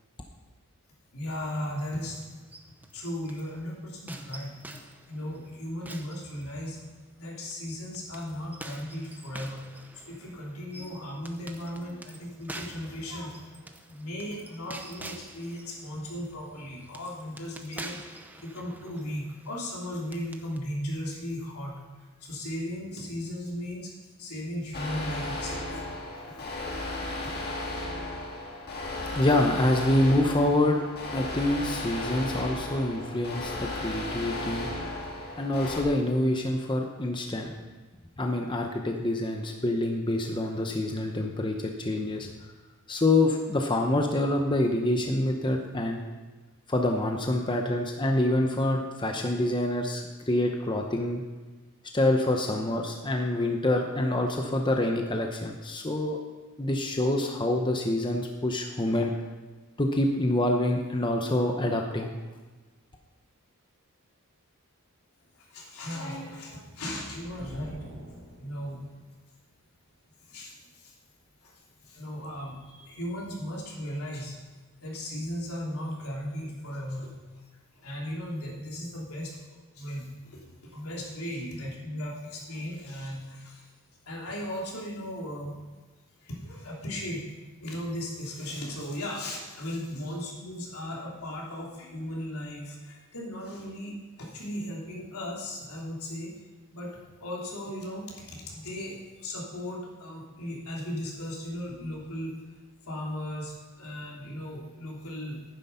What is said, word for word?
Yeah, that is true. You're one hundred percent right. You know, human must realize that seasons are not guaranteed forever. So if we continue harming the environment, I think future generation may not even experience monsoon properly, or winters may become too weak, or summers may become dangerously hot. So saving seasons means saving human life itself. Yeah, as we move forward, I think seasons also influence the creativity and also the innovation. For instance, I mean architect designs building based on the seasonal temperature changes. So f- the farmers develop the irrigation method and for the monsoon patterns, and even for fashion designers create clothing style for summers and winter and also for the rainy collections. So this shows how the seasons push human to keep evolving and also adapting. Yeah, you are right. You know, you know, um, humans must realize that seasons are not guaranteed forever, and you know th- this is the best when best way that you have explained, and and I also you know uh, appreciate you know this discussion. So yeah, I mean monsoons are a part of human life. They're not only actually helping us, I would say, but also you know they support um, we- as we discussed, you know local farmers and you know local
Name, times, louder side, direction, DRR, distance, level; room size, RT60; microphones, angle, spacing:
voice 1, 1.1-2.2 2.9-4.5 5.1-6.8 7.2-9.6 9.9-23.9 24.2-27.4 65.3-69.0 70.2-70.9 71.4-74.4 74.8-77.1 77.7-79.4 79.7-83.7 84.0-85.5 86.2-87.2 87.6-96.3 96.7-102.3 102.9-105.4, left 1 dB, 75° left, -3 dB, 3.2 m, -37 dB
sound 1, 1.9-3.6 4.1-6.9 7.5-20.6, right 2 dB, 10° right, 0.7 m, -47 dB
sound 2, 24.7-35.8, left 2 dB, 45° left, 2.0 m, -35 dB
voice 2, 29.0-30.8 31.1-34.7 35.4-37.5 38.2-42.3 42.9-46.0 46.7-51.2 51.9-56.2 56.6-59.1 59.8-62.1, left 1 dB, 20° left, 3 dB, 0.8 m, -26 dB
sound 3, 67.2-68.8, equal, 85° right, 3.8 m, -45 dB
11.5 x 10.0 x 5.6 m, 1.3 s
head